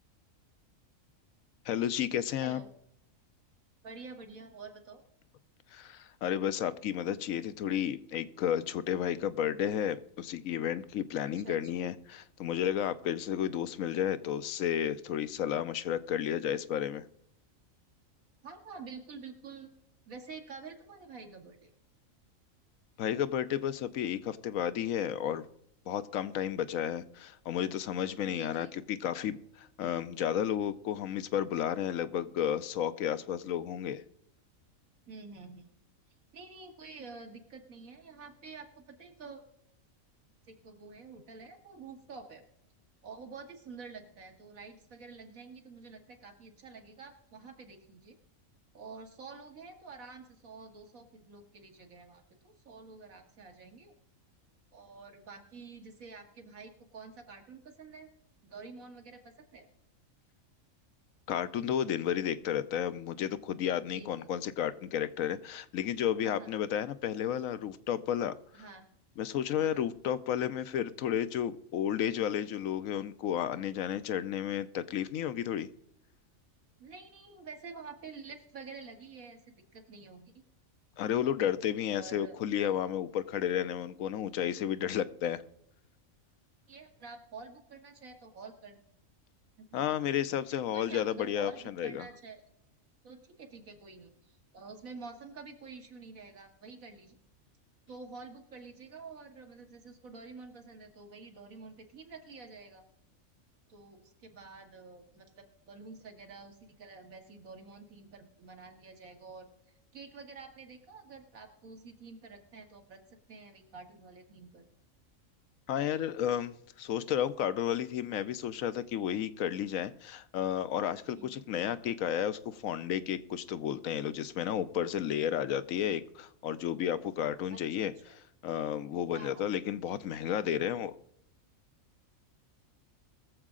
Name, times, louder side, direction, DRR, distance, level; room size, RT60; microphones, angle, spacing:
voice 1, 1.7-2.6 5.7-17.0 23.0-25.5 25.9-34.0 61.3-68.4 69.2-75.7 81.0-85.4 89.7-92.1 115.7-127.9 128.4-130.9, left 10 dB, 80° left, 13 dB, 1.0 m, -32 dB
voice 2, 3.8-5.0 11.2-11.9 18.4-19.7 20.1-21.7 28.1-28.7 35.1-35.7 36.3-39.4 40.5-42.4 43.0-48.2 48.7-53.9 54.7-58.1 58.4-59.7 63.9-64.2 66.2-66.5 68.5-68.9 69.5-69.9 76.8-80.3 81.9-82.3 86.7-88.8 89.6-92.4 93.0-97.2 97.9-102.8 103.7-109.5 109.9-113.0 113.3-114.7 121.2-121.5 127.5-128.2 129.1-129.5, right 4 dB, 80° right, 3 dB, 2.0 m, -49 dB
21.0 x 7.3 x 3.7 m, 0.75 s
omnidirectional pair, 1.4 m